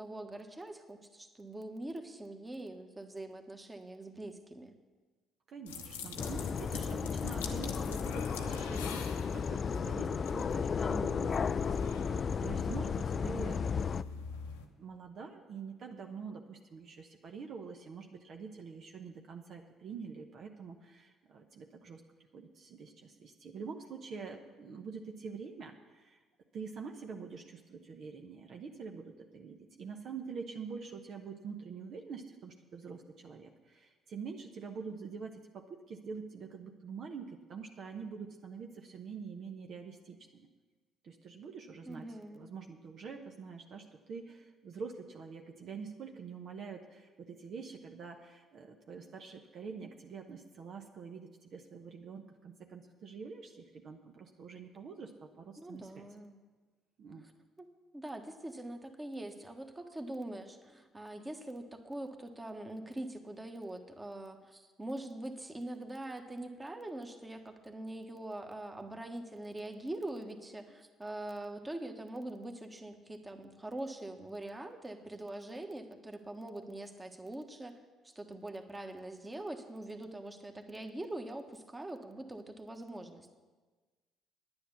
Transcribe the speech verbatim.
Кого огорчать, хочется, чтобы был мир в семье и во взаимоотношениях с близкими. Конечно. Молода и не так давно, допустим, еще сепарировалась, и, может быть, родители еще не до конца это приняли, и поэтому э, тебе так жестко приходится себя сейчас вести. В любом случае, будет идти время, ты сама себя будешь чувствовать увереннее, родители будут это видеть. И на самом деле, чем больше у тебя будет внутренней уверенности в том, что ты взрослый человек, тем меньше тебя будут задевать эти попытки сделать тебя как будто бы маленькой, потому что они будут становиться все менее и менее реалистичными. То есть ты же будешь уже знать, mm-hmm. возможно, ты уже это знаешь, да, что ты взрослый человек, и тебя нисколько не умаляют вот эти вещи, когда э, твое старшее поколение к тебе относится ласково и видит в тебе своего ребенка. В конце концов, ты же являешься их ребенком, просто уже не по возрасту, а по родственной ну, связи. Да. Да, действительно, так и есть. А вот как ты думаешь, если вот такую кто-то критику дает, может быть, иногда это неправильно, что я как-то на нее оборонительно реагирую, ведь в итоге это могут быть очень какие-то хорошие варианты, предложения, которые помогут мне стать лучше, что-то более правильно сделать, но ввиду того, что я так реагирую, я упускаю как будто вот эту возможность.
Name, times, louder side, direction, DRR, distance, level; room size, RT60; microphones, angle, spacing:
voice 1, 0.0-4.7 41.8-42.4 55.6-56.4 57.2-57.3 57.6-77.8 78.0-83.3, right 1 dB, 20° right, 5 dB, 1.5 m, -43 dB
voice 2, 5.5-13.6 14.1-14.3 14.8-22.0 22.3-26.2 26.5-40.5 41.0-42.1 42.3-56.1 57.0-57.2, right 5 dB, 55° right, 3 dB, 0.9 m, -46 dB
sound 1, 5.7-14.7, left 5 dB, 90° left, 0.9 m, -44 dB
sound 2, 6.2-14.0, left 6 dB, 45° left, 0.3 m, -34 dB
10.0 x 9.7 x 7.1 m, 1.3 s
hypercardioid pair, 55°, 0 cm